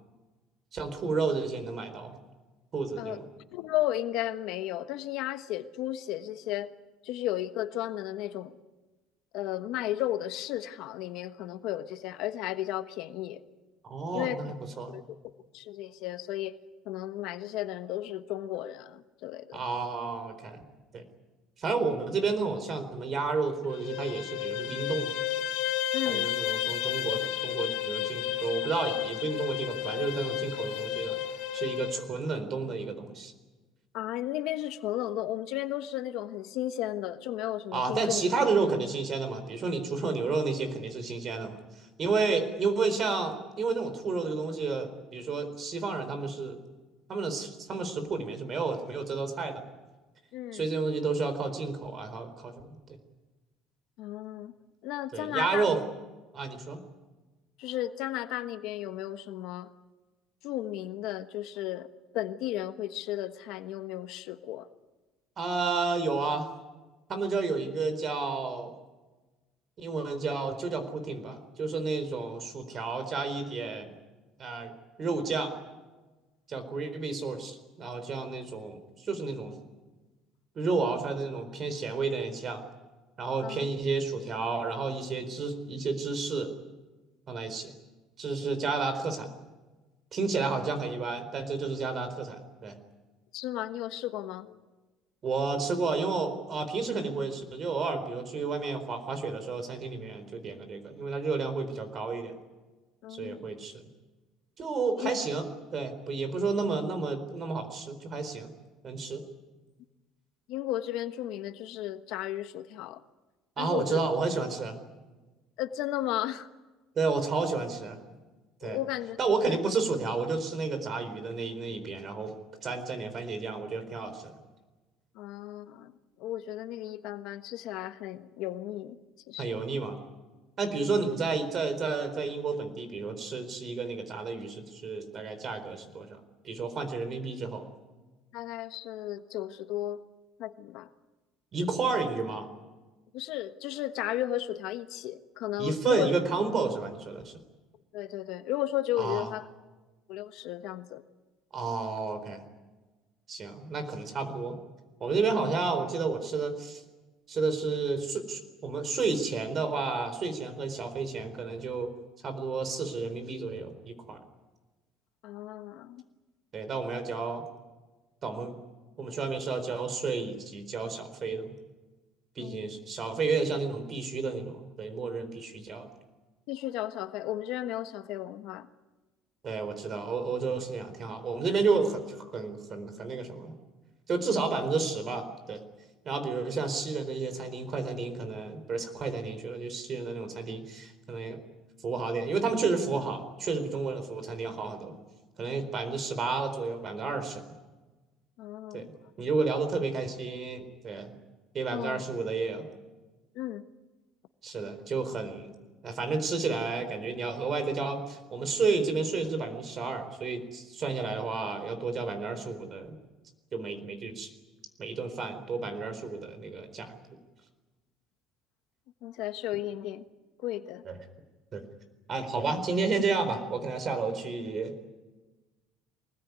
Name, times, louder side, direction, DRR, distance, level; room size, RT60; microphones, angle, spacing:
voice 1, 0.7-2.2 2.7-3.2 13.8-15.0 19.5-20.6 20.9-21.0 21.6-25.1 26.1-31.2 31.5-33.3 37.7-41.6 42.0-46.6 47.1-49.6 50.5-52.8 55.1-55.8 56.3-56.8 65.4-66.5 67.1-68.7 69.8-73.9 74.4-74.7 75.0-75.5 76.5-79.6 80.5-82.6 83.2-86.5 87.3-87.7 88.2-89.3 90.1-92.8 95.2-102.3 103.1-103.8 104.6-105.4 105.7-108.5 108.8-109.2 113.6-114.8 117.0-118.0 118.6-118.8 119.2-122.3 122.6-124.3 129.4-130.0 130.6-136.2 136.4-137.7 141.5-142.5 145.6-147.3 149.0-149.3 151.5-152.4 153.3-154.6 155.0-156.8 157.3-161.9 162.2-164.2 166.5-167.5 168.2-168.6 169.0-171.5 172.4-175.9 179.4-183.5 184.1-185.6 186.0-191.4 191.8-194.9 195.4-197.4 198.7-198.9 199.2-201.1 201.5-202.7 204.4-205.5 205.8-212.9 213.5-214.3 214.8-216.9 220.8-221.0 221.5-221.6 222.1-224.7, right 4 dB, 35° right, 10 dB, 4.3 m, -31 dB
voice 2, 3.5-6.7 7.0-8.5 9.3-13.4 14.1-14.4 14.9-15.0 15.5-16.5 16.8-19.6 25.9-26.3 33.9-38.2 50.3-50.7 54.0-54.5 54.8-55.6 57.6-59.7 60.4-61.9 62.1-64.7 83.4-83.7 93.3-94.6 103.0-103.4 104.8-105.1 110.5-113.0 113.6-114.0 115.6-116.5 118.6-119.6 125.1-125.9 126.2-129.0 129.3-129.6 138.3-140.0 140.4-140.9 143.1-146.3 147.9-149.4 150.1-151.0 155.3-155.5 165.2-166.0 172.4-172.7 176.5-178.7 195.5-195.7 198.4-198.9 201.7-202.0 203.3-203.7 219.0-220.0 220.4-220.8, left 14 dB, 70° left, 10 dB, 1.3 m, -34 dB
Bowed string instrument, 23.7-32.0, left 12 dB, 90° left, 3.1 m, -32 dB
24.5 x 20.0 x 9.6 m, 1.2 s
cardioid pair, 140°, 0 cm